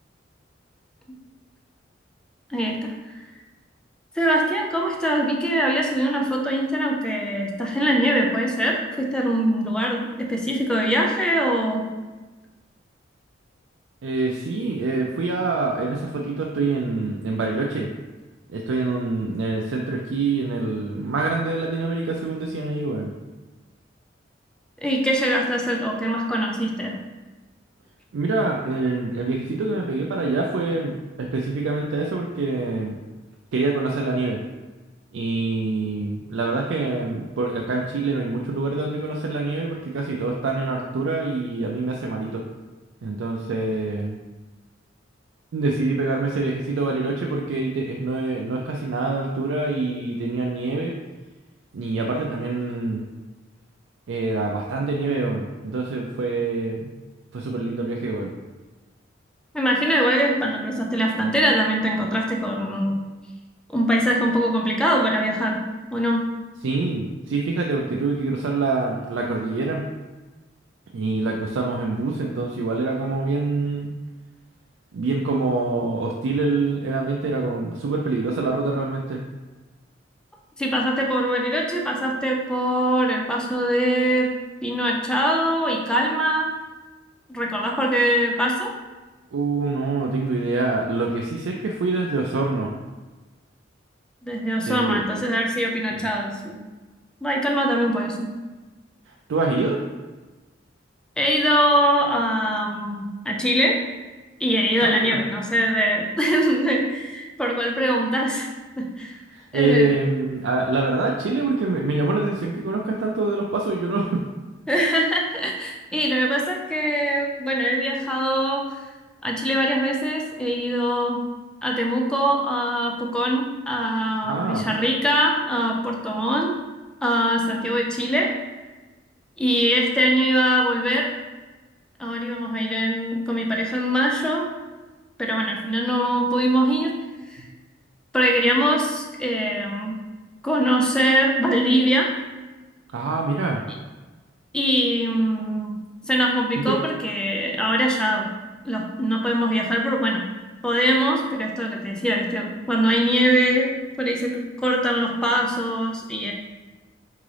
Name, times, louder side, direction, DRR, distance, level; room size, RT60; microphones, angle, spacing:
voice 1, 4.1-11.8 24.8-26.9 59.5-63.0 63.7-65.6 65.9-66.2 80.6-84.3 84.6-86.5 87.3-88.7 94.2-96.6 97.2-98.3 101.2-103.8 104.4-108.5 108.8-109.2 109.5-109.9 114.7-118.6 119.2-121.2 121.6-126.5 127.0-128.3 129.4-131.1 132.0-134.5 135.2-136.9 137.3-137.4 138.1-139.9 140.4-142.1 144.5-145.7 146.0-148.3 148.6-150.2 150.6-153.7 154.0-156.3, equal, 5° left, -1 dB, 0.5 m, -22 dB
voice 2, 14.0-17.9 18.5-23.1 28.1-33.0 33.5-34.4 35.1-42.4 43.0-44.2 45.5-50.9 51.7-53.1 54.1-56.9 57.3-58.3 66.6-69.9 70.9-73.9 74.9-79.2 89.3-92.7 94.6-95.0 95.9-96.1 99.1-99.8 104.8-105.2 109.3-114.3 124.2-124.7 137.4-137.5 142.9-143.6 146.6-146.8, right 3 dB, 85° right, 0 dB, 0.4 m, -25 dB
3.7 x 3.7 x 3.3 m, 1.2 s
head